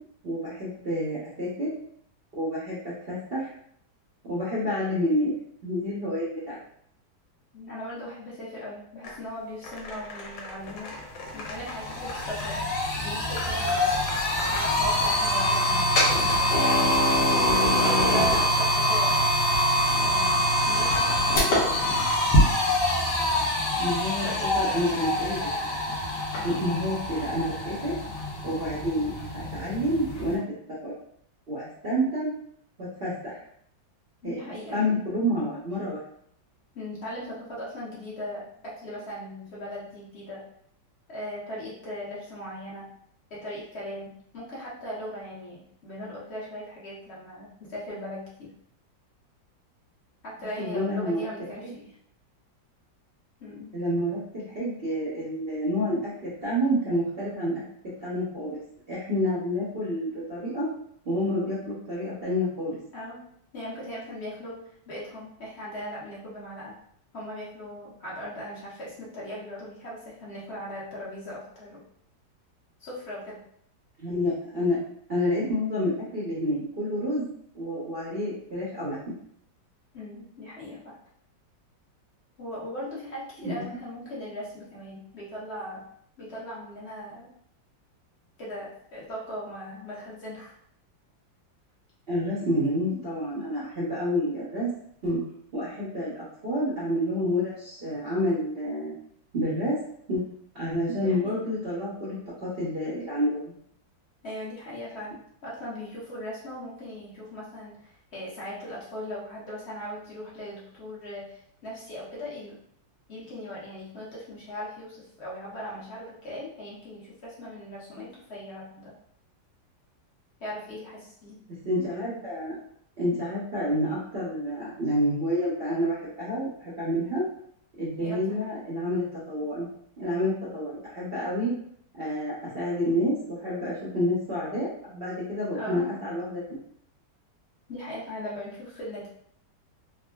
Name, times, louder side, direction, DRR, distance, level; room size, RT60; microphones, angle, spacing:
voice 1, 0.2-1.7 2.4-3.5 4.2-5.3 5.6-6.6 23.8-25.5 26.4-28.0 28.4-31.0 31.5-32.3 32.8-33.4 34.2-36.0 50.6-51.3 51.6-51.7 53.7-57.6 58.0-58.6 58.9-60.7 61.0-62.8 74.0-74.8 75.1-77.2 77.5-79.2 83.4-83.6 92.1-94.7 95.0-95.2 95.5-98.9 99.3-99.8 100.1-100.2 100.5-103.4 121.6-122.5 123.0-127.2 127.8-129.7 130.0-131.5 132.0-136.4, equal, 75° right, -9 dB, 0.5 m, -29 dB
voice 2, 7.5-11.0 11.3-12.7 13.0-14.2 14.5-16.9 17.5-19.3 20.0-21.8 24.2-24.7 34.2-34.8 36.7-40.4 41.1-42.9 43.3-48.5 50.2-51.9 53.4-53.7 62.9-63.3 63.5-64.6 64.9-66.8 67.1-71.8 72.8-73.4 79.9-81.0 82.4-85.8 86.2-87.3 88.4-90.5 101.0-101.3 104.2-105.2 105.4-112.6 113.1-118.9 120.4-121.4 128.0-128.5 135.5-135.9 137.7-139.1, equal, 45° left, -7 dB, 0.9 m, -38 dB
sound 1, 9.0-9.2 9.6-12.6 13.4-14.7, left 2 dB, 90° left, 1.4 m, -40 dB
sound 2, 10.9-11.0 11.3-30.4, left 1 dB, 70° left, 1.3 m, -24 dB
3.4 x 2.1 x 2.2 m, 0.66 s
omnidirectional pair, 2.1 m